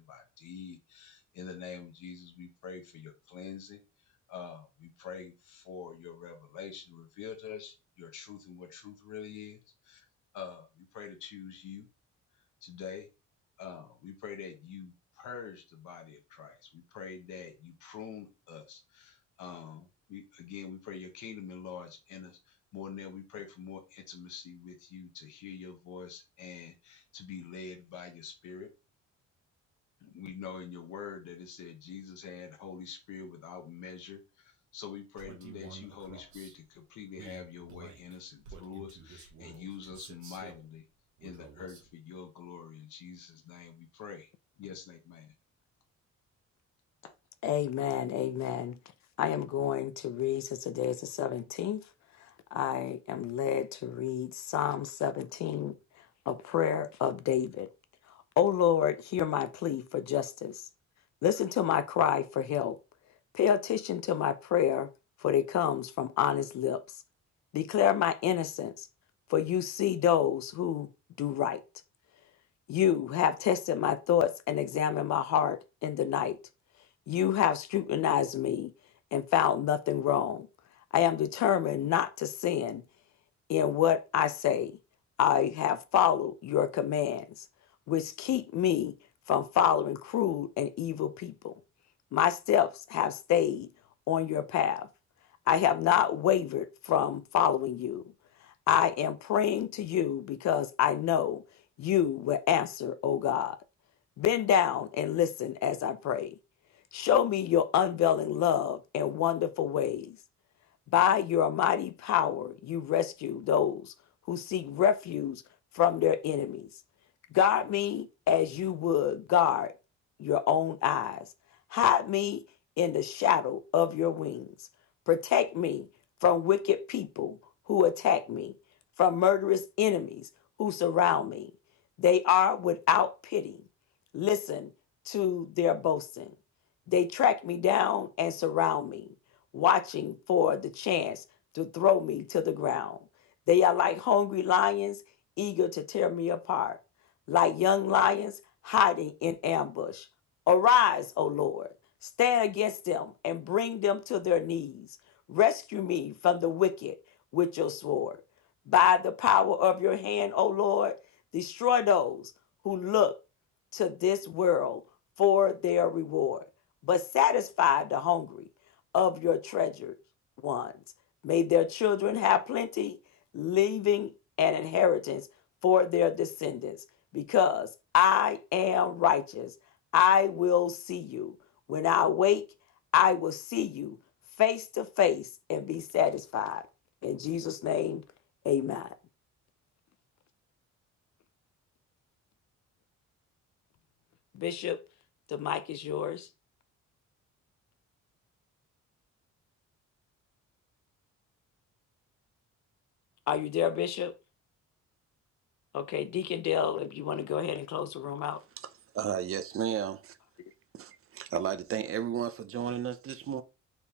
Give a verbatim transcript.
by deed. In the name of Jesus, we pray for your cleansing. Uh, we pray for your revelation. Reveal to us your truth and what truth really is. Uh, we pray to choose you today. Uh, we pray that you purge the body of Christ. We pray that you prune us. Um, we again, we pray your kingdom enlarge in us. More than that, we pray for more intimacy with you, to hear your voice and to be led by your spirit. We know in your word that it said Jesus had Holy Spirit without measure. So we pray that you, Holy Spirit, to completely have your way in us and through us and use us mightily in the earth for your glory. In Jesus' name we pray. Yes, Snake Man. Amen. Amen. I am going to read, since today is the seventeenth, I am led to read Psalm seventeen, a prayer of David. O Lord, hear my plea for justice. Listen to my cry for help. Pay attention to my prayer, for it comes from honest lips. Declare my innocence, for you see those who do right. You have tested my thoughts and examined my heart in the night. You have scrutinized me and found nothing wrong. I am determined not to sin in what I say. I have followed your commands, which keep me from following cruel and evil people. My steps have stayed on your path. I have not wavered from following you. I am praying to you because I know you will answer, O God. Bend down and listen as I pray. Show me your unveiling love and wonderful ways. By your mighty power, you rescue those who seek refuge from their enemies. Guard me as you would guard your own eyes. Hide me in the shadow of your wings. Protect me from wicked people who attack me, from murderous enemies who surround me. They are without pity. Listen to their boasting. They track me down and surround me, watching for the chance to throw me to the ground. They are like hungry lions, eager to tear me apart, like young lions hiding in ambush. Arise, O Lord, stand against them and bring them to their knees. Rescue me from the wicked with your sword. By the power of your hand, O Lord, destroy those who look to this world for their reward, but satisfy the hungry of your treasured ones. May their children have plenty, leaving an inheritance for their descendants. Because I am righteous, I will see you. When I wake, I will see you face to face and be satisfied. In Jesus' name, amen. Bishop, the mic is yours. Are you there, Bishop? Okay, Deacon Dale, if you want to go ahead and close the room out. Uh, yes, ma'am. I'd like to thank everyone for joining us this morning.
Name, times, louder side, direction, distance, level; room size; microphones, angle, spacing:
voice 1, 0.0-3.8 4.1-10.1 10.3-11.9 12.6-13.1 13.6-28.7 30.0-40.8 41.2-44.3 44.6-45.3, left 7 dB, 80° left, 1.0 m, -45 dB
Male speech man speaking, 35.2-36.6 37.1-40.6 41.2-41.9, right 6 dB, 75° right, 1.2 m, -50 dB
voice 2, 47.4-48.8 49.2-51.8 52.5-55.7 56.3-57.7 58.4-60.5 61.2-62.8 63.3-64.9 65.2-66.8 67.5-68.7 69.3-70.9 71.2-71.6 72.7-76.4 77.1-78.7 79.1-80.5 80.9-82.8 83.5-84.7 85.2-87.2 87.9-88.9 89.3-91.5 92.1-93.7 94.1-94.9 95.5-98.0 98.7-101.4 101.8-103.6 104.2-106.4 106.9-110.2 110.9-113.9 114.3-115.4 115.7-116.7 117.3-119.7 120.2-121.2 121.7-122.4 122.8-124.5 125.1-125.9 126.2-127.4 127.7-128.5 129.0-130.2 130.6-131.5 132.0-133.6 134.1-134.7 135.1-136.3 136.9-139.1 139.5-141.2 141.5-143.0 143.5-145.0 145.4-146.8 147.3-148.3 148.6-150.1 150.5-151.7 152.2-154.9 155.3-157.0 157.3-158.2 158.7-161.0 161.3-162.2 162.6-163.2 163.7-164.8 165.2-166.4 166.8-168.4 168.9-169.9 170.4-170.7 171.2-173.0 173.3-174.1 174.4-175.2 175.6-176.8 177.1-179.5 179.9-181.4 181.7-182.4 182.9-184.0 184.4-186.6 187.0-188.0 188.4-188.9 194.3-194.8 195.3-196.3 203.3-204.1 205.7-208.4, left 10 dB, 65° left, 0.5 m, -27 dB
voice 3, 208.6-210.2 210.7-213.4, right 9 dB, 45° right, 0.5 m, -33 dB
4.3 x 3.4 x 2.8 m
cardioid pair, 90°, 30 cm